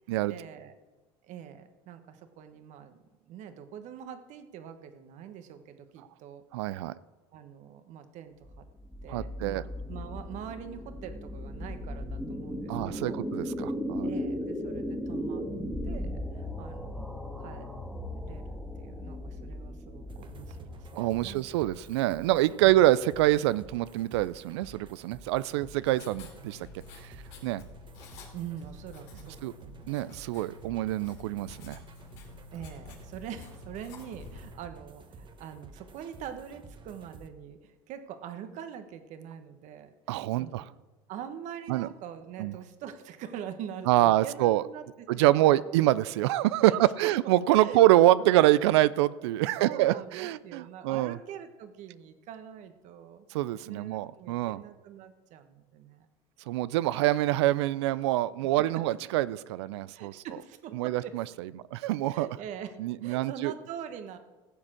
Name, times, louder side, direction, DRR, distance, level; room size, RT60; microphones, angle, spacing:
voice 1, 0.3-0.7 1.2-6.4 7.3-8.7 9.0-13.2 14.0-15.5 15.8-17.7 18.1-21.4 22.6-22.8 28.3-30.1 32.5-40.7 41.1-45.7 46.6-47.1 47.5-47.8 48.2-48.4 49.5-53.3 53.6-56.1 58.6-58.9 59.9-61.2 62.1-64.2, right 9 dB, 60° right, 9 dB, 1.3 m, -44 dB
voice 2, 6.5-6.9 9.1-9.6 12.7-14.1 21.0-26.7 27.4-27.6 29.4-29.5 29.9-31.8 40.1-40.6 41.7-41.9 42.4-42.5 43.9-44.6 45.1-51.2 53.3-54.6 56.5-60.2 60.8-61.2 61.7-62.3 62.8-63.5, right 15 dB, 85° right, 18 dB, 0.4 m, -25 dB
sound 1, 8.4-21.6, left 1 dB, 5° right, 2.0 m, -37 dB
sound 2, 20.1-37.3, right 3 dB, 35° right, 1.3 m, -51 dB
Writing, 25.6-34.5, left 4 dB, 75° left, 3.0 m, -50 dB
15.0 x 7.4 x 6.3 m, 1.2 s
supercardioid pair, 85°, 14 cm